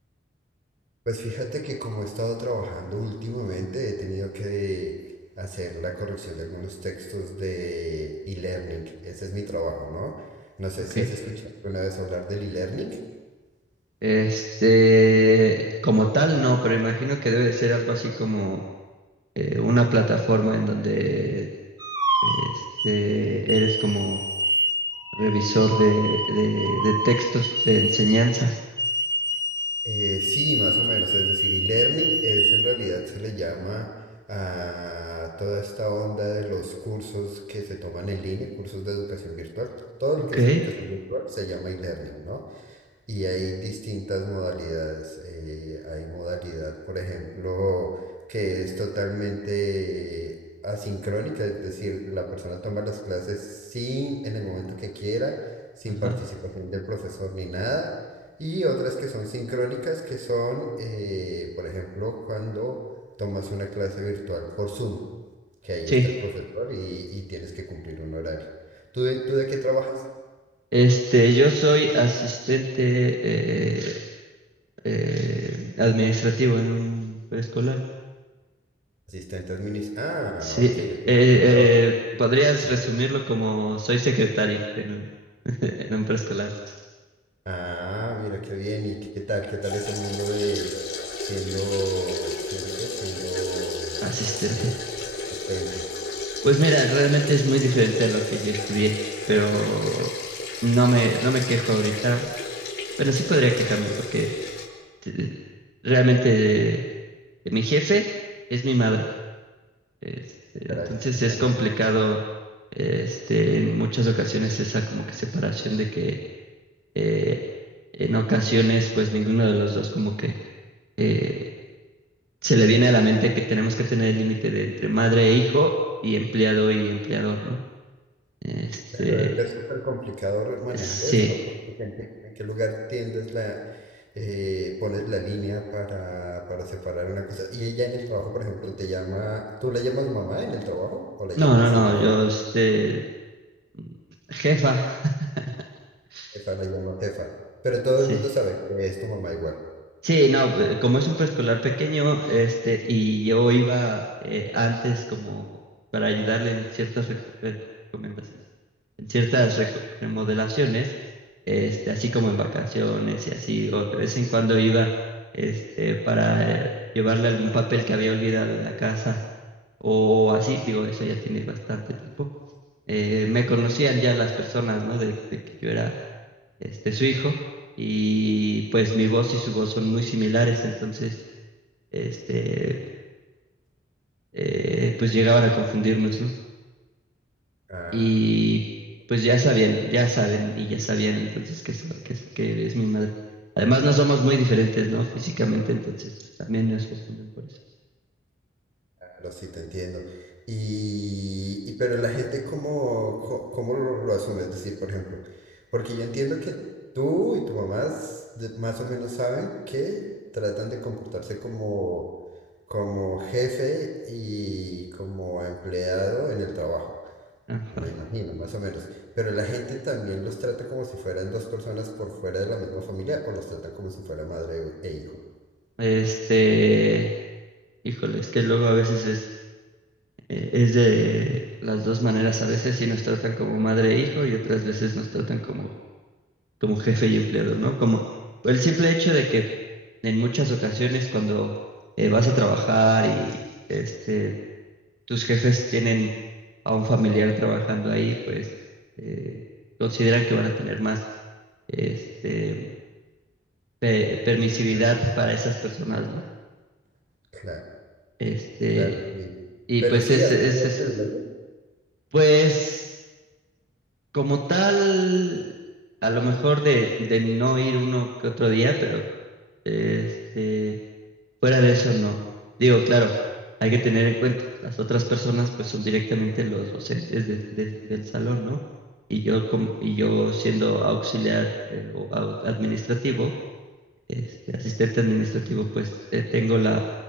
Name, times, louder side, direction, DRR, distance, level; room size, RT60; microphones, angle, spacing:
voice 1, 1.1-5.0 5.4-10.2 10.6-13.0 29.8-33.9 34.3-42.8 43.1-50.4 50.6-57.9 58.4-62.8 63.2-65.1 65.6-70.1 79.1-81.7 82.6-82.8 87.5-90.8 91.2-94.0 94.5-94.7 95.3-95.9 110.7-111.0 111.3-111.5 128.9-131.4 131.8-142.2 146.3-147.3 147.6-149.6 187.7-188.0 188.6-188.7 199.0-206.6 206.9-212.1 212.7-216.9 217.7-225.2 254.7-254.8 257.3-257.6 258.8-259.3 259.8-261.2, right 1 dB, 45° right, 6 dB, 4.3 m, -29 dB
voice 2, 14.0-18.6 19.4-21.5 22.2-24.2 25.2-28.5 40.4-40.6 56.0-56.2 65.9-66.1 70.7-74.0 74.8-77.8 80.4-81.9 82.2-85.1 85.5-86.6 94.0-94.7 96.4-98.9 99.3-100.1 100.6-102.3 103.0-104.3 105.0-105.3 105.8-106.8 107.5-108.0 108.5-109.1 110.0-110.1 110.6-112.2 112.8-116.2 117.0-117.4 117.9-120.3 121.0-121.4 122.4-125.7 126.0-127.6 128.4-129.3 130.7-131.3 141.4-143.0 143.8-143.9 144.3-145.3 146.1-146.4 150.0-155.5 155.9-157.2 157.4-157.6 157.9-158.2 159.0-159.7 160.0-160.9 161.5-164.9 165.3-169.2 169.8-172.3 172.9-175.1 175.6-176.0 176.6-177.4 177.8-181.2 181.9-182.8 184.3-186.3 187.9-188.6 189.1-193.1 193.6-196.1 196.4-197.6 217.5-217.9 225.8-227.1 227.8-229.3 230.3-235.7 236.6-238.0 238.4-239.4 240.0-241.5 242.0-243.4 243.7-244.3 245.1-246.1 246.7-248.5 249.0-249.4 249.8-251.0 251.7-252.7 253.8-256.2 258.2-259.0 259.7-260.8 262.1-262.8 264.1-265.4 266.0-269.0 269.7-270.8 271.4-272.2 272.6-273.1 273.6-274.4 274.6-278.6 279.1-283.3 284.1-286.8, right 1 dB, 65° right, 2 dB, 2.0 m, -22 dB
sound 1, 21.8-23.0 23.5-28.3 28.8-32.8, right 1 dB, 20° right, 1.8 m, -25 dB
sound 2, 89.6-104.7, left 3 dB, 60° left, 4.6 m, -33 dB
29.0 x 28.0 x 6.5 m, 1.2 s
head